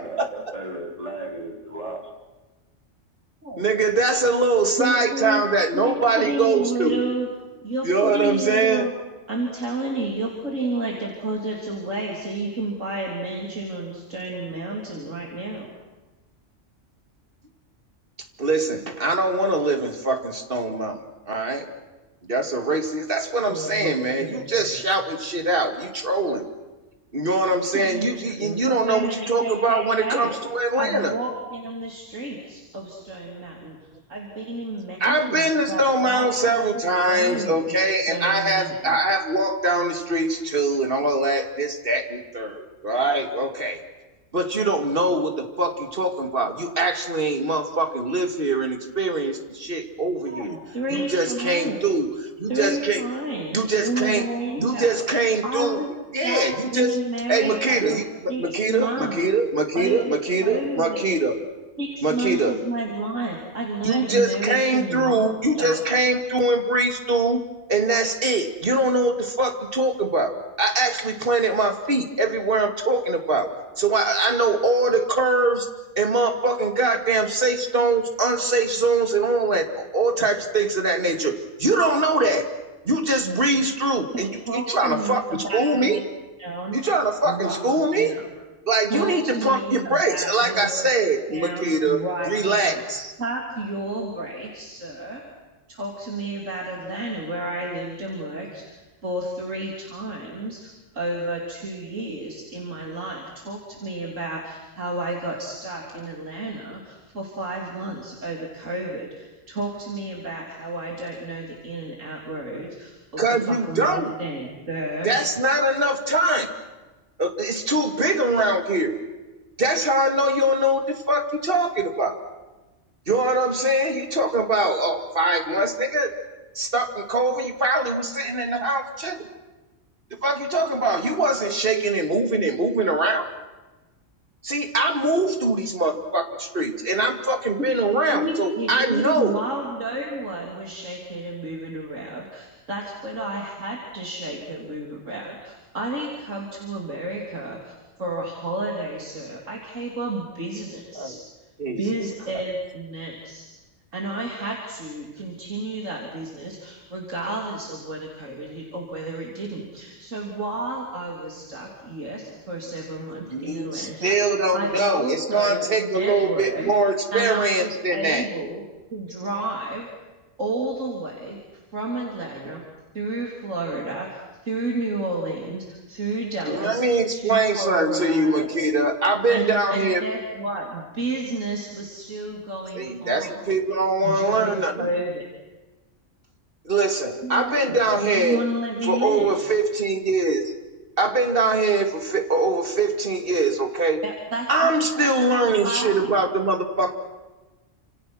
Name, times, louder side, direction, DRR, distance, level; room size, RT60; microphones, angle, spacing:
voice 1, 0.0-2.1, right 2 dB, 30° right, 0 dB, 4.4 m, -34 dB
voice 2, 3.6-7.0 7.8-8.9 18.4-21.0 21.3-21.7 22.3-26.4 27.1-31.1 35.0-43.8 44.3-50.6 50.9-52.1 52.4-53.0 53.5-54.3 54.6-55.8 56.1-57.0 57.3-61.4 62.0-62.6 63.8-67.4 67.7-70.3 70.6-73.5 73.8-75.7 76.0-81.3 81.6-82.5 82.8-85.2 85.5-86.0 86.7-88.2 88.7-92.0 92.3-93.1 113.2-114.1 115.0-116.5 117.2-118.9 119.6-122.1 123.1-126.1 126.5-129.3 130.2-133.3 134.4-139.4 151.0-151.2 151.6-151.8 163.2-168.3 176.5-180.0 182.8-184.9 186.6-188.4 188.8-190.5 191.0-194.0 194.5-196.9, right 2 dB, 45° right, 5 dB, 2.6 m, -22 dB
voice 3, 4.8-5.5 5.7-7.3 7.6-8.9 9.3-15.7 22.5-22.6 23.5-24.7 27.7-30.3 30.8-33.8 34.1-39.0 50.3-51.8 52.5-55.0 55.4-55.9 56.2-56.4 56.7-58.0 58.3-59.2 59.7-61.1 61.8-65.8 84.1-86.0 86.4-86.8 87.2-87.6 87.9-88.2 88.9-90.9 91.3-92.8 93.2-95.2 95.7-115.1 137.6-137.7 138.1-151.2 151.7-153.4 153.9-164.2 164.5-166.7 167.1-168.6 168.9-169.9 170.4-172.6 172.9-176.8 177.1-178.7 179.3-183.5 184.0-185.3 187.2-187.8 188.1-189.4 194.0-196.3, right 2 dB, 80° right, -1 dB, 3.8 m, -31 dB
29.5 x 27.0 x 6.3 m, 1.2 s
omnidirectional pair, 1.3 m